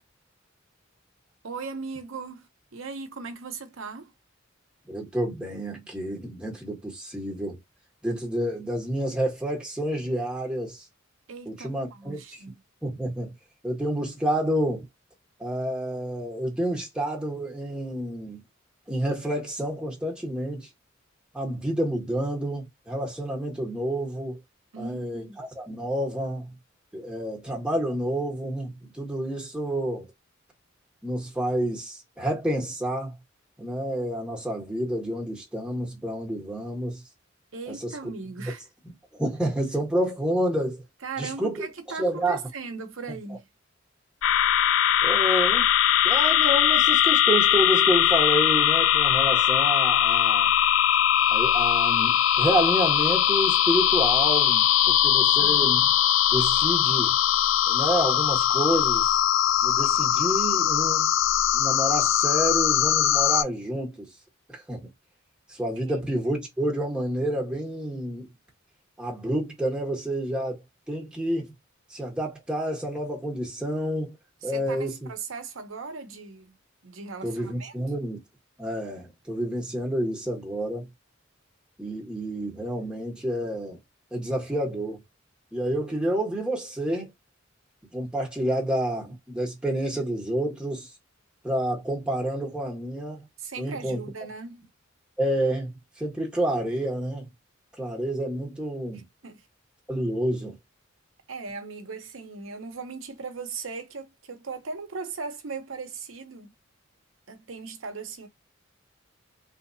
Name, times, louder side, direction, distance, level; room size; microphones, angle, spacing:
voice 1, 1.4-4.1 11.3-12.5 24.7-25.4 37.5-38.6 41.0-43.4 55.4-55.7 65.9-66.0 74.4-76.6 76.8-77.9 93.4-94.7 99.2-99.4 101.3-106.5 107.3-108.3, right 4 dB, 80° right, 0.9 m, -38 dB
voice 2, 4.9-7.6 8.0-10.9 11.4-12.4 12.8-13.3 13.6-14.9 15.4-18.4 18.9-20.7 21.3-24.4 24.8-26.5 26.9-30.1 31.0-33.2 33.6-37.0 37.7-38.0 38.4-38.5 38.8-40.8 41.2-41.7 42.0-42.4 45.0-45.7 46.0-50.5 51.3-55.9 56.3-57.1 57.7-59.2 59.6-61.1 61.5-64.1 64.5-64.9 65.5-68.3 69.0-70.6 70.9-71.5 71.9-74.2 74.4-75.1 77.2-78.2 78.6-80.9 81.8-83.8 84.1-85.0 85.5-87.1 87.9-90.9 91.4-93.3 93.6-94.1 95.2-97.3 97.8-99.0 99.9-100.6, right 1 dB, 5° right, 1.5 m, -29 dB
sound 1, 44.2-63.4, left 11 dB, 70° left, 0.3 m, -21 dB
3.5 x 2.8 x 2.7 m
head